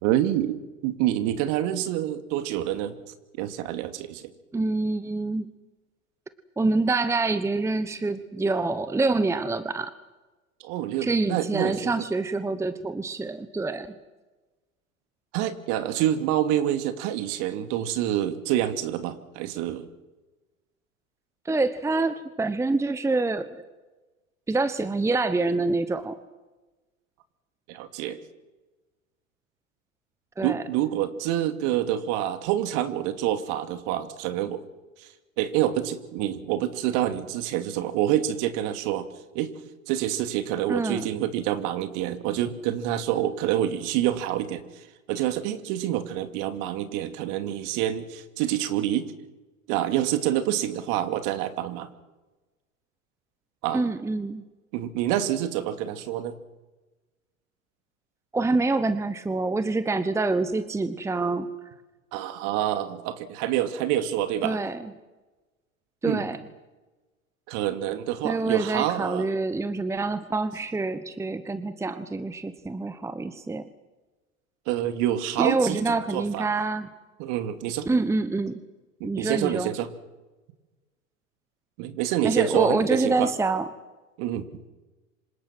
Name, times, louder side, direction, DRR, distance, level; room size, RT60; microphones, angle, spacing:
voice 1, 0.0-3.0 3.4-4.2 10.6-11.9 15.3-19.8 27.7-28.2 30.4-34.6 35.4-39.1 39.3-39.5 39.9-44.6 45.1-49.1 49.7-51.9 53.6-53.8 54.7-56.4 62.1-64.6 66.0-66.2 67.5-69.3 74.7-75.8 76.1-76.5 77.2-77.9 79.0-79.9 81.8-83.3 84.2-84.5, right 12 dB, 45° right, 9 dB, 2.6 m, -27 dB
voice 2, 4.5-5.5 6.6-9.9 11.0-13.9 21.4-23.6 24.5-26.2 30.4-30.6 40.7-41.1 53.7-54.4 58.3-61.5 64.4-64.9 66.0-66.4 68.2-73.7 75.4-76.9 77.9-78.6 79.0-79.7 82.2-83.7, right 3 dB, 5° right, 13 dB, 1.1 m, -26 dB
26.5 x 25.5 x 6.3 m, 1.1 s
figure-of-eight pair, 90°, 41 cm